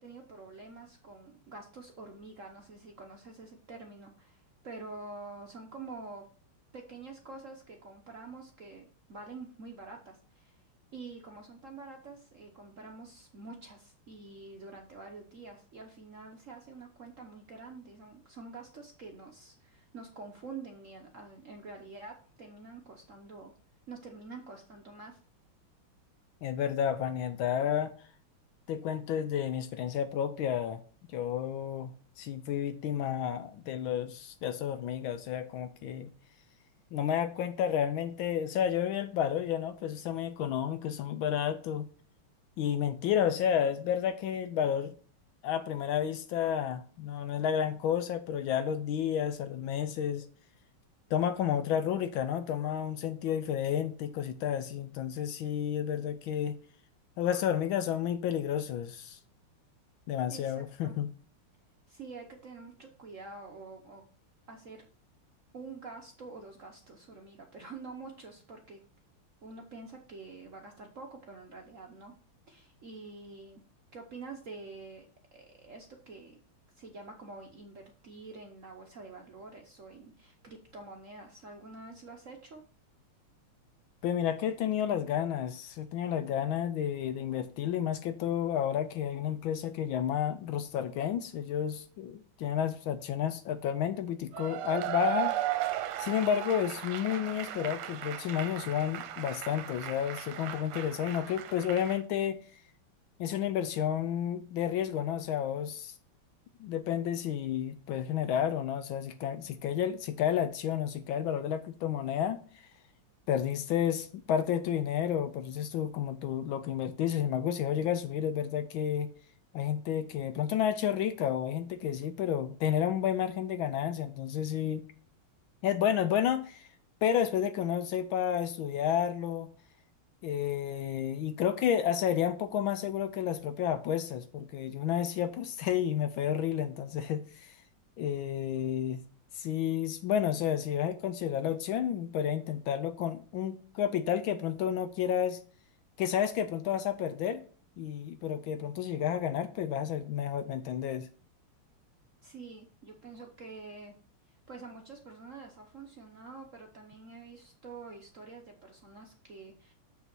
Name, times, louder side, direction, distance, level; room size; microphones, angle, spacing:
voice 1, 0.0-6.2 6.7-10.6 10.9-23.5 23.9-25.2 60.3-60.9 61.9-64.0 64.5-64.8 65.5-68.8 69.4-72.1 72.5-73.6 73.9-75.1 75.3-76.4 76.7-82.6 152.2-154.0 154.5-159.7, right 3 dB, 55° right, 0.9 m, -47 dB
voice 2, 26.4-27.9 28.7-30.8 31.1-31.9 32.2-36.1 36.9-41.9 42.6-45.0 45.4-50.2 51.1-56.6 57.2-59.2 60.1-61.1 84.0-95.4 96.0-102.4 103.2-105.9 106.6-112.4 113.3-119.1 119.5-124.9 125.6-126.7 127.0-129.5 130.2-137.5 138.0-139.0 139.3-145.4 146.0-147.4 147.8-151.1, left 9 dB, 75° left, 1.3 m, -31 dB
Cheering / Applause / Crowd, 94.3-102.0, right 12 dB, 85° right, 1.5 m, -36 dB
6.9 x 6.6 x 4.4 m
omnidirectional pair, 2.4 m